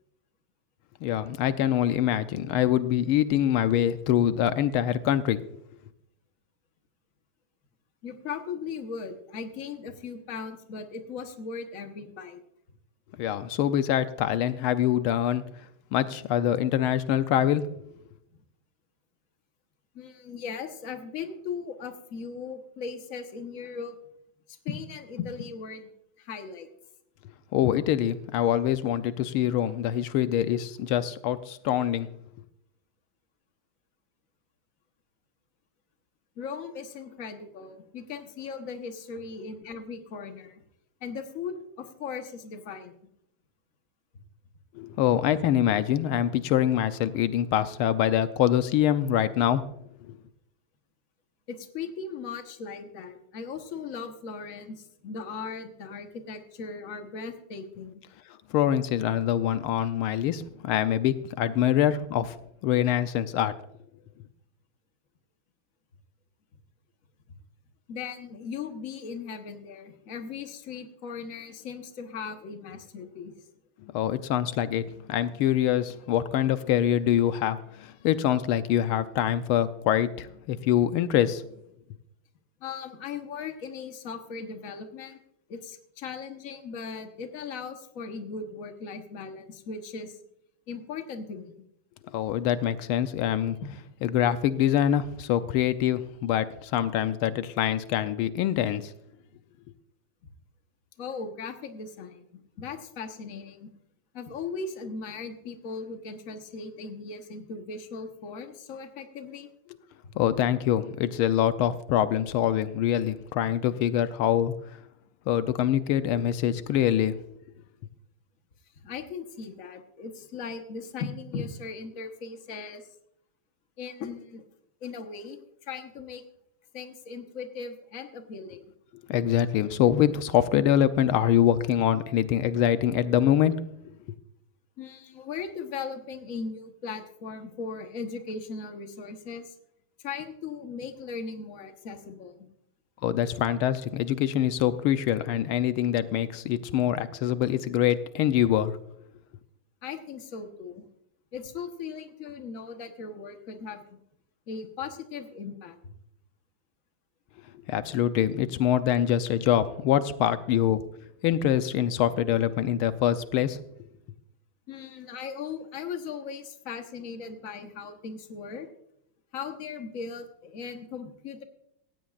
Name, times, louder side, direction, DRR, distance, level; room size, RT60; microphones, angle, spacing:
voice 1, 1.0-5.4 13.2-15.4 15.9-17.7 27.5-32.1 44.7-49.7 50.0-50.2 58.5-62.4 62.6-63.5 73.8-81.4 92.0-93.6 94.0-98.9 110.2-114.5 115.3-117.2 129.1-133.5 143.0-148.8 157.7-160.8 161.2-163.6, left 11 dB, 85° left, 12 dB, 1.5 m, -24 dB
voice 2, 8.0-12.4 18.3-18.4 19.9-24.0 24.5-25.9 26.2-26.7 36.4-40.6 41.0-43.0 45.3-45.4 51.5-58.0 67.3-67.4 67.9-73.3 82.6-85.2 85.5-90.2 90.7-91.5 101.0-103.7 104.1-109.5 118.8-122.8 123.8-124.4 124.8-126.2 126.7-128.6 134.8-139.5 140.0-142.5 149.8-150.9 151.3-154.0 154.5-155.8 164.7-168.7 169.3-171.4, left 5 dB, 45° left, 6 dB, 1.3 m, -38 dB
17.0 x 15.5 x 2.4 m, 0.76 s
omnidirectional pair, 2.3 m